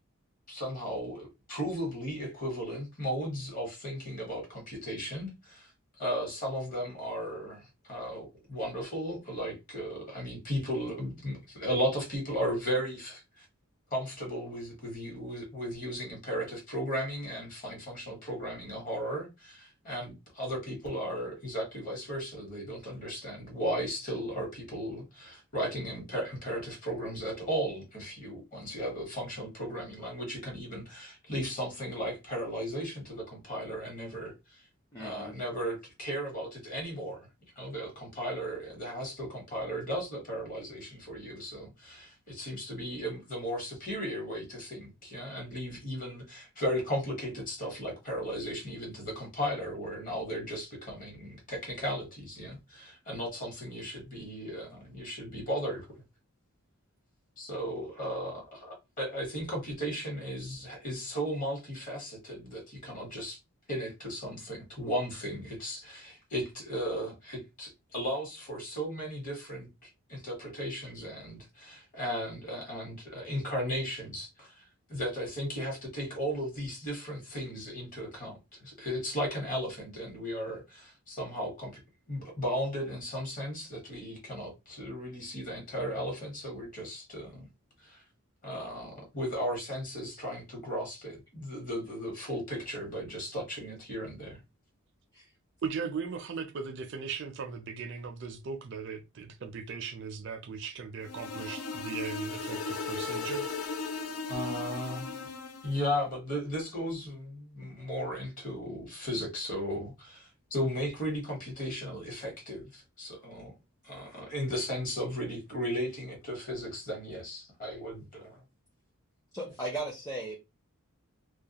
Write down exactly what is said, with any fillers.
somehow provably equivalent modes of thinking about computation. Uh, some of them are uh, wonderful, like, uh, I mean, people, a lot of people are very comfortable with, with, you, with, with using imperative programming and find functional programming a horror. And other people are exactly vice versa. They don't understand why still are people writing imper imperative programs at all. If you, once you have a functional programming language, you can even leave something like parallelization to the compiler and never, mm-hmm. uh, never care about it anymore. You know, the compiler, the Haskell compiler does the parallelization for you. So it seems to be a, the more superior way to think, yeah, and leave even very complicated stuff like parallelization even to the compiler, where now they're just becoming technicalities, yeah, and not something you should be uh, you should be bothered with. So uh, I, I think computation is is so multifaceted that you cannot just pin it to something, to one thing. It's it uh, it allows for so many different interpretations and and uh, and uh, incarnations that I think you have to take all of these different things into account. It's like an elephant, and we are somehow bounded in some sense that we cannot really see the entire elephant, so we're just uh, uh, with our senses trying to grasp it, the, the, the full picture by just touching it here and there. Would you agree, Mohammed, with the definition from the beginning of this book that it, it, computation is that which can be accomplished via an effective procedure? Uh, yeah, but th this goes more into physics. So, so make really computational effective. So, uh, in the sense of really relating it to physics, then yes, I would. Uh... So I gotta say,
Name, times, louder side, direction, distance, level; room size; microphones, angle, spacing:
voice 1, 0.5-5.7 6.0-13.5 13.9-34.7 35.0-37.3 37.6-55.9 57.4-63.4 63.7-81.8 82.1-87.5 87.8-88.0 88.4-94.4 104.3-105.1 105.6-113.5 113.8-118.4, equal, 35° left, 1.1 m, -36 dB
voice 2, 34.9-35.3 95.1-95.2 119.3-120.4, right 2 dB, 15° left, 0.5 m, -37 dB
voice 3, 95.6-103.4, right 5 dB, 50° right, 0.4 m, -38 dB
sound 1, 101.0-105.8, left 4 dB, 75° left, 0.4 m, -37 dB
2.3 x 2.2 x 2.8 m
head